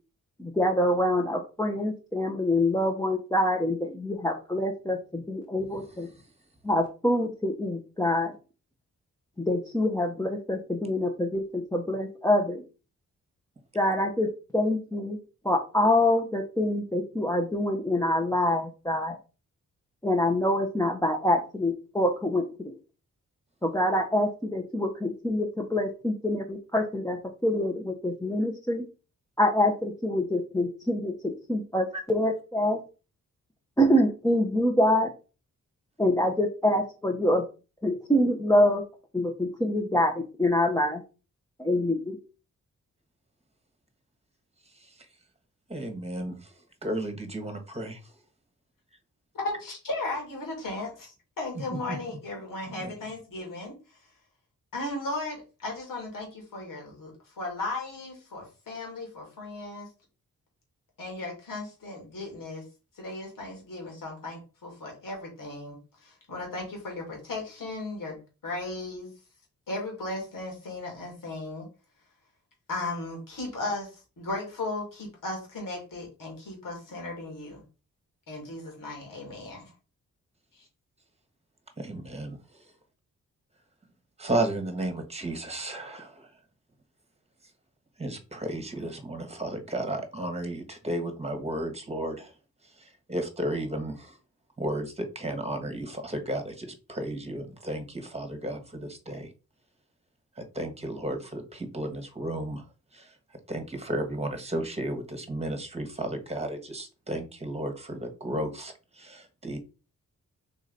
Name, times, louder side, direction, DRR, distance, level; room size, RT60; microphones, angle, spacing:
voice 1, 0.4-6.1 6.6-8.3 9.4-12.6 13.7-14.3 14.5-15.2 15.4-19.2 20.0-22.7 23.6-28.8 29.4-31.1 31.5-32.8 33.8-35.1 36.0-37.4 37.8-38.8 39.1-41.0 41.6-42.2, left 1 dB, 10° left, 0 dB, 1.0 m, -25 dB
voice 2, 45.7-46.5 46.8-48.0 51.9-52.0 52.8-52.9 81.8-82.4 84.2-86.3 88.0-92.3 92.8-94.2 94.6-99.3 100.4-102.6 102.9-103.1 103.5-109.6, right 1 dB, 20° right, 5 dB, 1.5 m, -33 dB
voice 3, 49.3-53.8 54.7-57.1 57.4-59.9 61.0-62.6 63.0-65.8 66.0-69.1 69.7-71.7 72.7-77.6 78.3-79.7, left 2 dB, 70° left, 0 dB, 2.6 m, -36 dB
4.2 x 3.0 x 4.0 m, 0.32 s
supercardioid pair, 40°, 34 cm